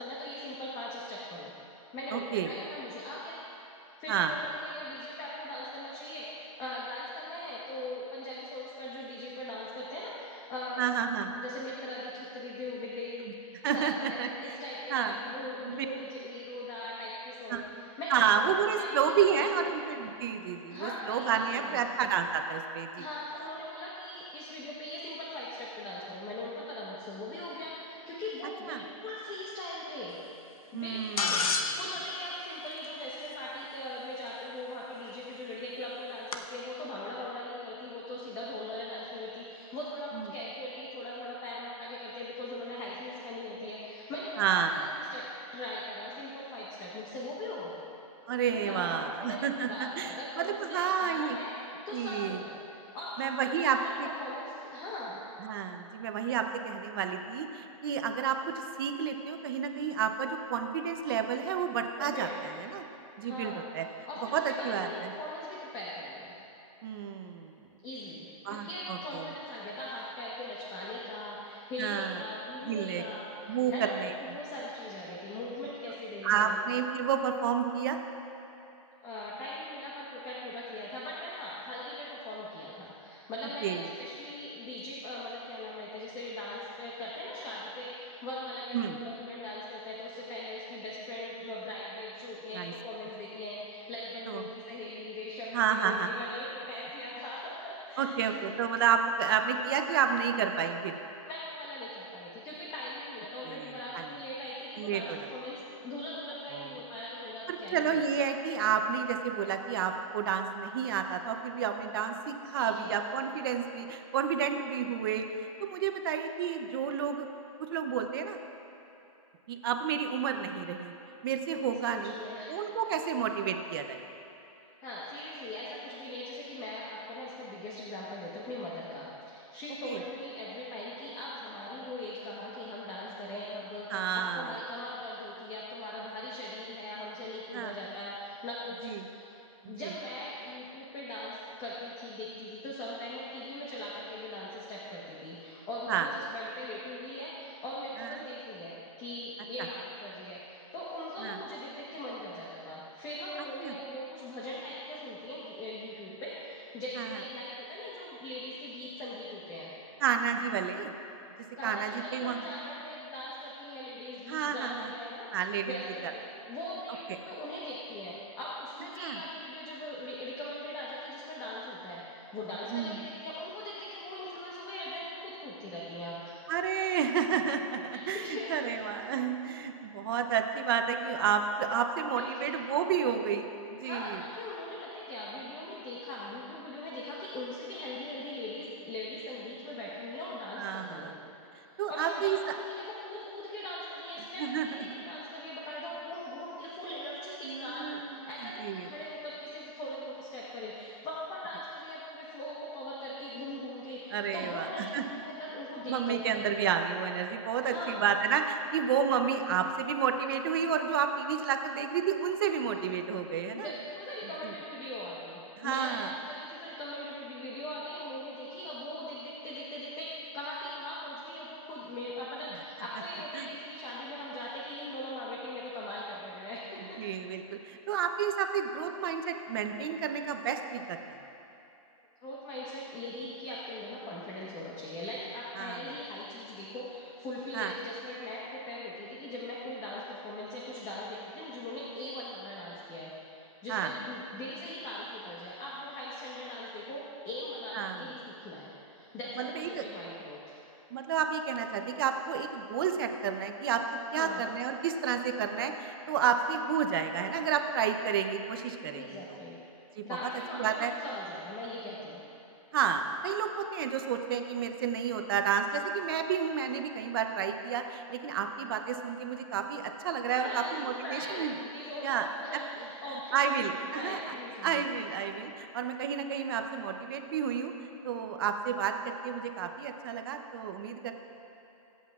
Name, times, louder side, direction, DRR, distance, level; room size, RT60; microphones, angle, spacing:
voice 1, 0.0-1.5 1.9-3.4 4.0-10.8 11.4-18.3 18.8-19.5 20.7-21.8 23.0-30.2 30.7-45.2 45.5-47.8 48.5-55.2 62.0-62.7 63.2-66.3 67.8-73.9 74.2-76.6 79.0-98.4 98.7-98.8 101.2-108.2 112.4-112.9 121.6-122.5 124.8-139.3 139.7-159.7 161.6-176.4 177.9-178.8 182.1-182.5 183.8-191.2 191.7-206.6 207.6-208.1 213.5-227.0 232.2-250.6 254.1-254.4 258.9-259.6 260.0-262.2 270.2-274.8, left 1 dB, 20° left, -5 dB, 1.1 m, -40 dB
voice 2, 2.1-2.5 4.1-4.3 10.8-11.3 13.6-14.3 14.9-15.1 15.6-15.9 17.5-17.6 18.1-23.1 28.7-28.8 30.7-31.5 40.1-40.3 44.4-44.7 48.3-51.4 51.9-52.4 53.2-54.1 55.4-58.4 58.8-62.3 62.6-62.8 63.2-63.8 64.3-64.9 66.8-67.5 68.4-69.2 71.8-72.2 72.6-73.0 73.5-74.1 76.2-78.0 83.6-83.8 88.7-89.0 92.5-92.7 94.3-94.5 95.5-96.1 98.0-101.0 103.4-104.1 104.8-105.2 106.5-106.7 107.5-115.2 115.6-117.3 117.7-118.4 119.5-120.9 121.2-122.1 122.5-124.0 129.8-130.0 133.9-134.5 137.5-137.7 138.8-139.0 139.6-139.9 145.9-146.1 148.0-148.2 151.2-151.4 153.6-153.7 157.0-157.2 160.0-160.9 161.6-162.4 164.3-164.9 165.3-165.7 166.0-166.1 169.0-169.2 172.7-173.0 176.5-183.5 183.7-184.2 190.6-191.1 191.8-192.4 194.4-195.0 197.4-198.3 198.6-198.9 204.1-205.0 205.9-213.7 214.4-214.5 215.6-216.1 223.3-223.5 227.0-231.0 235.6-236.0 237.5-237.7 243.7-243.9 247.7-248.0 249.4-249.8 250.9-253.8 254.1-259.4 260.0-260.9 262.7-271.5 272.0-272.3 272.5-272.6 273.3-274.2 274.6-277.7 278.0-281.1, right 8 dB, 40° right, 6 dB, 0.7 m, -31 dB
sound 1, 31.2-33.5 35.1-35.2 36.3-36.4, left 4 dB, 75° left, 1.0 m, -32 dB
23.5 x 8.2 x 2.4 m, 2.9 s
hypercardioid pair, 155°, 19 cm